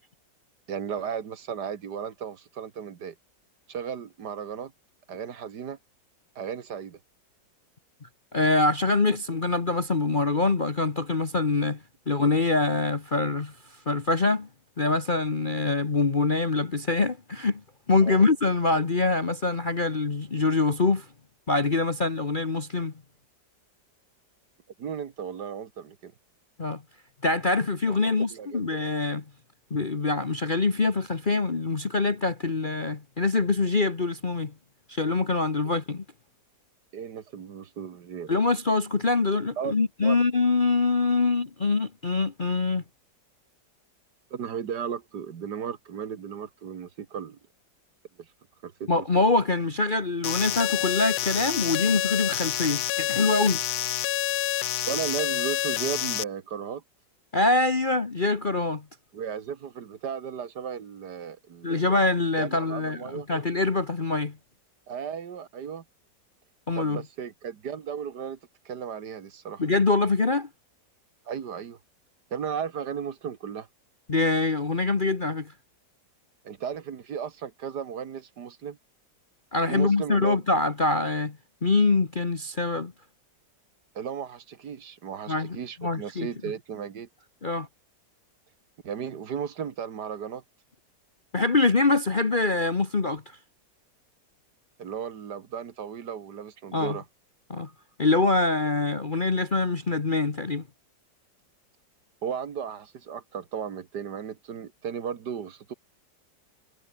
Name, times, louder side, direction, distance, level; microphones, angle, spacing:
voice 1, 0.7-3.2 3.7-4.7 5.1-5.8 6.4-7.0 18.0-18.2 24.8-26.1 27.9-28.0 28.3-28.6 36.9-38.3 39.6-39.8 40.0-40.2 44.3-47.4 48.2-48.3 48.6-49.1 54.9-56.8 59.1-61.8 62.4-63.3 64.9-65.8 66.7-68.4 68.7-69.6 71.3-71.8 72.3-73.7 76.4-78.8 79.7-80.4 84.0-87.1 88.8-90.4 94.8-97.0 102.2-105.7, right 7 dB, 65° right, 2.0 m, -35 dB
voice 2, 8.0-11.8 12.1-13.5 13.9-14.5 14.8-17.6 17.9-21.1 21.5-22.9 26.6-26.8 27.2-29.2 29.7-34.5 34.9-36.0 38.3-42.8 48.9-53.6 57.3-58.8 61.6-64.4 66.7-67.0 69.6-70.5 74.1-75.5 79.5-82.9 85.3-86.3 87.4-87.7 91.3-93.4 96.7-97.0 97.5-97.7 98.0-100.6, left 3 dB, 30° left, 1.4 m, -24 dB
sound 1, 50.2-56.2, left 14 dB, 70° left, 0.9 m, -28 dB
omnidirectional pair, 2.0 m